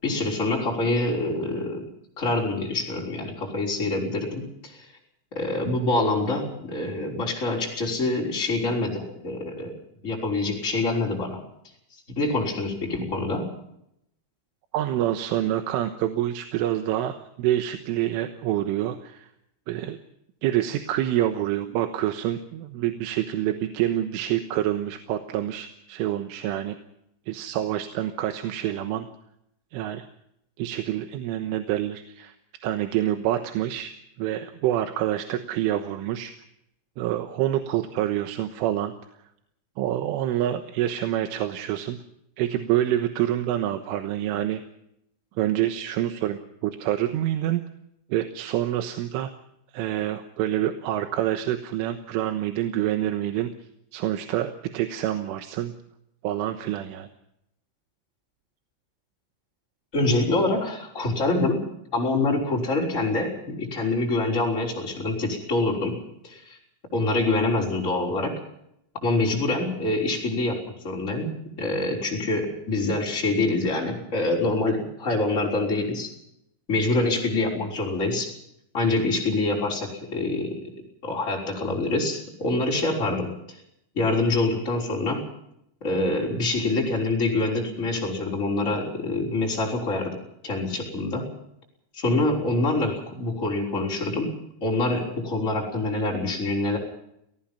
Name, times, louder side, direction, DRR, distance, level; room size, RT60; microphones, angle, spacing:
voice 1, 0.0-1.9 2.2-4.9 5.3-9.7 10.0-11.4 12.2-13.5 59.9-61.6 61.9-66.6 66.9-68.4 69.0-76.1 76.7-78.3 78.7-80.7 81.0-83.6 84.0-85.3 85.8-90.2 90.4-91.3 91.9-96.8, left 2 dB, 15° left, -2 dB, 5.7 m, -26 dB
voice 2, 14.7-19.3 19.7-20.0 20.4-26.8 27.3-29.1 29.7-30.1 30.6-32.4 32.6-36.3 37.0-38.9 39.8-42.0 42.4-44.6 45.4-47.6 48.1-49.3 49.7-53.5 53.9-55.7 56.2-57.1, right 12 dB, 85° right, 7 dB, 3.7 m, -27 dB
29.0 x 18.0 x 5.7 m, 0.77 s
omnidirectional pair, 5.6 m